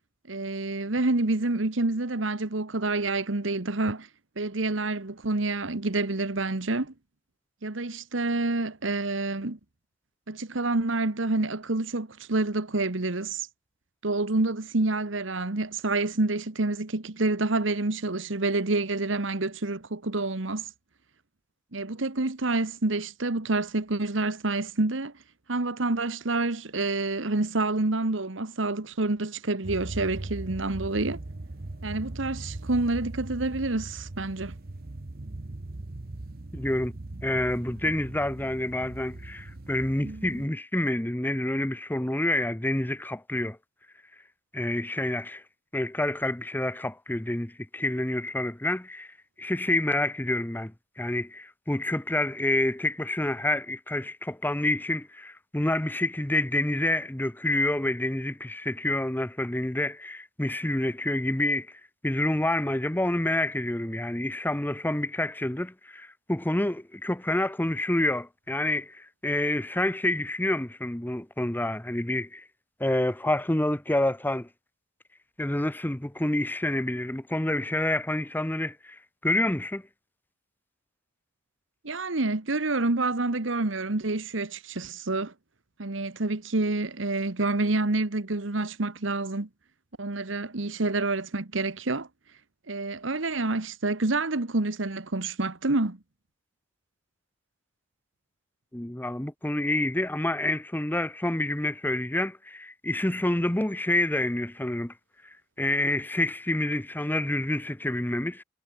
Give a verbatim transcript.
Eee, ve, hani, bizim ülkemizde de bence bu o kadar yaygın değil. Daha belediyeler bu konuya gidebilir bence. Ya da, işte, emm, açık alanlarda, hani, akıllı çöp kutuları da koyabiliriz. Dolduğunda da sinyal veren, ya sayesinde, işte, temizlik ekipleri daha verimli çalışır, belediye gelir hemen götürür, koku da olmaz. Eee, bu teknoloji sayesinde, işte, bu tarz teknolojiler sayesinde hem vatandaşlar, eee, hani, sağlığından da olmaz, sağlık sorunu da çıkabiliyor çevre kirliliğinden dolayı. Yani, bu tarz konulara dikkat edebiliriz bence. Biliyorum. Ee, bu denizlerde hani bazen böyle misli, müslim mi nedir öyle bir sorun oluyor ya, denizi kaplıyor ee, şeyler. Böyle garip garip bir şeyler kaplıyor denizi, kirleniyor sonra filan. İşte şeyi merak ediyorum ben. Yani bu çöpler e, tek başına her karışık toplandığı için bunlar bir şekilde denize dökülüyor ve denizi pisletiyor. Ondan sonra denizde misil üretiyor gibi bir durum var mı acaba? Onu merak ediyorum. Yani İstanbul'da son birkaç yıldır bu konu çok fena konuşuluyor. Yani e, sen şey düşünüyor musun bu konuda? Hani bir e, farkındalık yaratan ya da nasıl bu konu işlenebilir? Bu konuda bir şeyler yapan insanları görüyor musun? Yani, görüyorum, bazen de görmüyorum. Değişiyor açıkçası. Hani, tabii ki, eee, görmeyenleri de gözünü açmak lazım. Onlara iyi şeyler öğretmek gerekiyor. Eee, öyle ya, işte. Güzeldi bu konuyu seninle konuşmak, değil mi? Vallahi bu konu iyiydi ama en sonunda son bir cümle söyleyeceğim. İşin sonunda bu şeye dayanıyor sanırım. E, seçtiğimiz insanları düzgün seçebilmemiz.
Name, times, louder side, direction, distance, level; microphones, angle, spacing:
voice 1, 0.3-4.1 4.4-6.9 7.6-9.6 10.3-13.5 14.0-20.7 21.7-25.1 25.5-31.2 31.8-34.6 81.8-85.3 85.8-89.5 90.0-92.1 92.7-96.0, right 2 dB, 70° right, 1.4 m, -28 dB
sound 1, 29.6-40.5, right 2 dB, 50° right, 1.0 m, -39 dB
voice 2, 36.5-36.9 37.2-43.6 44.5-45.4 45.7-49.1 49.4-61.7 62.0-72.4 72.8-74.5 75.4-79.8 98.7-104.9 105.6-108.4, left 1 dB, 10° left, 0.9 m, -28 dB
head